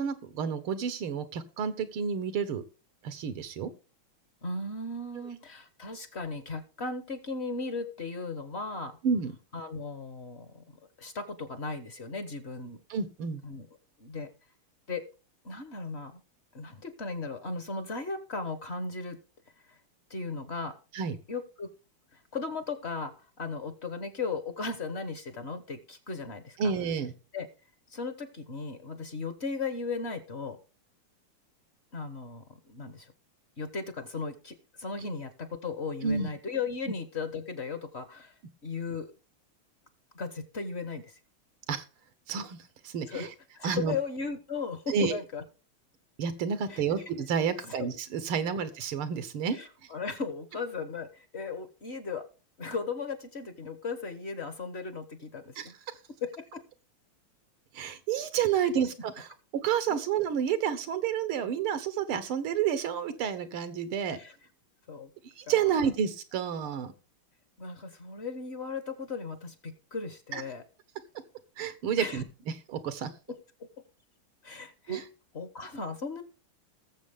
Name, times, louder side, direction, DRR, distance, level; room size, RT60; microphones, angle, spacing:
voice 1, 0.0-2.6 3.0-3.7 9.0-9.3 12.9-13.4 20.9-21.2 26.6-27.1 36.0-36.3 41.7-41.8 42.3-42.6 42.8-43.3 43.6-44.0 44.9-45.2 46.2-49.6 55.6-55.7 57.7-59.3 59.6-64.2 65.4-66.9 70.3-70.4 71.6-72.2 72.7-73.1 74.9-75.0, right 7 dB, 85° right, 12 dB, 2.0 m, -30 dB
voice 2, 4.4-9.0 9.5-12.8 13.4-13.7 14.0-14.3 14.9-15.0 15.4-16.2 16.5-19.2 19.6-19.8 20.1-20.8 21.3-21.7 22.1-26.7 27.3-27.5 27.9-30.6 31.9-33.1 33.6-39.1 40.1-41.2 43.1-43.3 43.5-45.4 46.7-47.0 47.6-47.9 49.5-52.3 52.6-55.7 56.2-56.6 58.6-58.7 64.1-64.4 64.9-65.1 65.5-65.9 67.6-70.6 72.0-72.2 73.3-73.4 74.4-75.0 75.3-76.2, left 4 dB, 40° left, 10 dB, 1.0 m, -37 dB
19.5 x 7.3 x 3.6 m, 0.34 s
omnidirectional pair, 2.3 m